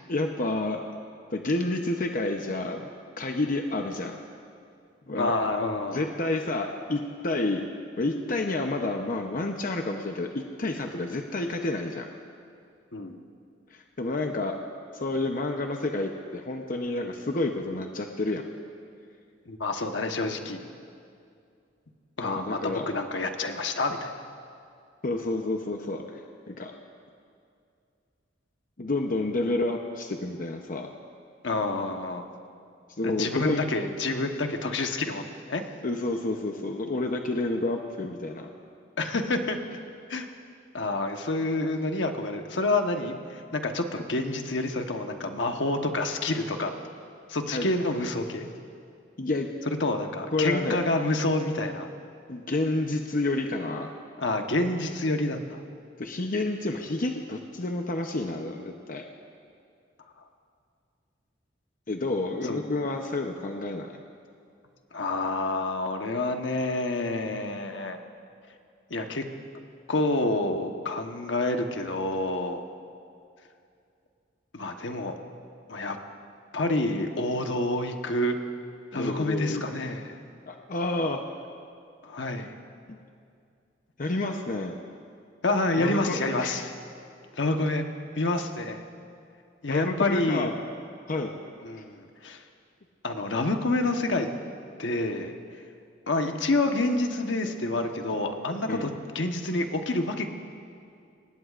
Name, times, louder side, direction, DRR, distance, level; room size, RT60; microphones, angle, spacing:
voice 1, 0.1-0.8 1.3-2.9 3.2-4.2 5.1-5.4 5.9-7.6 8.0-12.1 13.7-14.5 14.9-18.5 22.2-22.9 25.0-26.0 26.5-26.7 28.8-30.9 33.0-33.7 35.8-38.5 47.5-47.7 49.2-49.5 50.3-50.8 52.3-53.9 56.0-59.1 61.9-64.0 78.9-79.6 80.5-81.2 82.9-83.0 84.0-84.8 85.8-86.6 89.7-90.5 91.1-91.3 98.7-98.9, left 2 dB, 45° left, 3 dB, 0.8 m, -29 dB
voice 2, 5.2-6.0 12.9-13.2 19.5-20.6 22.2-24.2 31.4-32.3 33.0-35.6 39.0-39.6 40.1-40.3 40.7-46.7 47.3-48.5 49.7-51.9 54.2-55.6 62.4-62.6 64.9-68.0 68.9-69.3 69.9-72.6 74.5-75.1 75.7-76.0 76.5-78.4 78.9-80.2 82.0-82.5 85.4-86.7 87.4-87.8 88.2-88.8 89.6-90.5 91.6-92.4 93.0-94.3 94.8-95.3 96.1-100.2, left 2 dB, 70° left, 4 dB, 1.2 m, -28 dB
25.5 x 19.5 x 2.5 m, 2.4 s
head